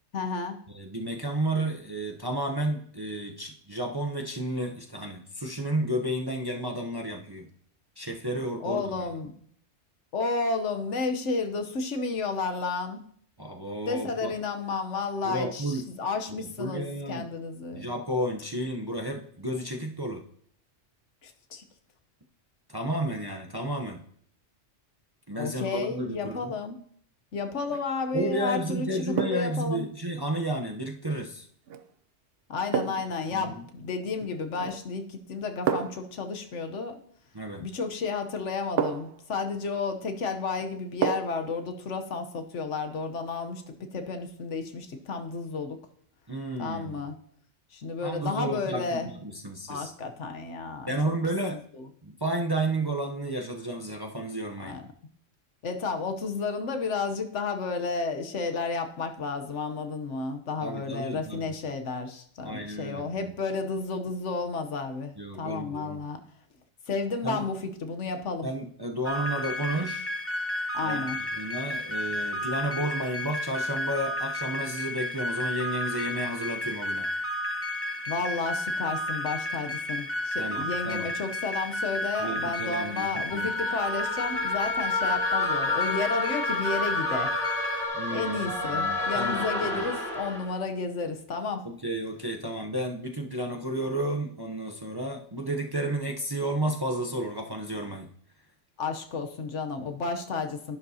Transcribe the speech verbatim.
Hı hı. E, bir mekan var. E, tamamen e, Ç- Japon ve Çinli, işte hani sushi'nin göbeğinden gelme adamlar yapıyor. Şefleri or orada yani. Oğlum, oğlum Nevşehir'de sushi mi yiyorlar lan? Abo, Deseler bura, inanmam. Vallahi bura full, hiç siz full aşmışsınız ya. kendinizi. Japon, Çin, bura hep gözü çekik dolu. Tamamen yani, tamamen. Ben senin oradan da Okey, götürürüm. yapalım. Yapalım abi. Olur ya, Her hepsi bir türlü tecrübe çıkıp ya, hepsi bir yapalım. şey, anı yani, biriktiririz. Aynen aynen. Hı hı. Ya dediğim gibi ben şimdi ilk gittiğimde kafam çok çalışmıyordu. Evet. Birçok şeyi hatırlayamadım. Sadece o tekel bayi gibi bir yer vardı. Orada turasan satıyorlardı. Oradan almıştık. Bir tepenin üstünde içmiştik. Tam dızdoluk. Tamam Hmm. mı? Şimdi Tam böyle da daha solo tatil böyle yapmışsınız siz. hakikaten ya Ben onun çok böyle pissizdi. fine dining olanını yaşatacağım size, kafanızı yormayın. Aynen. E tamam otuzlarında birazcık daha böyle şeyler yapmak lazım anladın mı? Daha Tabii böyle tabii rafine tabii. şeyler. Tabii Aynen şey öyle. ol. Hep böyle dızlı dızlı olmaz abi. Yok, Tamam olmaz olmaz. valla. Sevdim ben bu Sen, fikri. Bunu yapalım. sen e, Doğan'ımla da konuş. Ondan Aynen. sonra e, planı bozmayın. Bak, çarşamba akşamına sizi bekliyorum. O zaman yengenize yemeği hazırlatıyorum o güne. Vallahi süpersin, baş tacısın. Şey, Tamam yengeme tamam. çok selam söyle. Aleyküm Ben de selam. onunla bu fikri paylaşacağım. Zaten şey yapmaz o. O yer arıyor ki bir yere gide. En iyisi. Hmm, Yanınıza tamam. geliriz, on numara gezeriz. Tamam. Okey okey tamam. Ben bütün planı kuruyorum. Ondan sonra bu dediklerimin eksiği olmaz, fazlası olur. Kafanızı yormayın. Aşk olsun canım. O baş tacısın.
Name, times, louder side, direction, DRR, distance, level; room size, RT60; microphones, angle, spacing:
voice 1, 0.1-0.6 8.6-9.3 10.1-13.0 13.9-17.9 21.2-21.6 25.4-26.8 27.3-29.9 32.5-37.0 37.6-45.8 46.6-47.1 47.7-49.1 49.7-51.1 51.7-51.8 54.6-54.8 55.6-66.2 66.9-68.5 70.7-71.2 78.1-87.3 88.1-91.7 98.8-100.8, left 4 dB, 70° left, 6 dB, 1.2 m, -32 dB
voice 2, 0.7-7.5 8.0-9.1 13.4-14.3 15.2-15.8 16.3-17.3 17.7-20.2 22.7-24.0 25.3-26.5 28.1-31.5 33.3-33.6 37.3-37.7 46.3-47.0 48.0-49.9 50.9-51.6 52.0-54.8 60.6-61.6 62.4-63.3 65.2-66.1 67.2-67.5 68.4-70.1 70.8-71.0 71.4-77.1 80.4-81.1 82.2-83.5 87.9-88.4 88.7-89.8 91.6-98.1, right 1 dB, 25° right, 2 dB, 0.6 m, -32 dB
sound 1, 27.6-27.9 29.2-29.6 31.7-31.9 32.7-33.2 34.5-34.9 35.7-36.1 37.8-37.9 38.8-39.2 41.0-41.5 41.8-41.9, right 7 dB, 60° right, 0.8 m, -30 dB
sound 2, 69.0-87.9, left 1 dB, 10° left, 1.0 m, -32 dB
sound 3, 83.3-90.5, left 3 dB, 40° left, 3.4 m, -30 dB
11.0 x 10.0 x 2.8 m, 0.62 s
omnidirectional pair, 1.3 m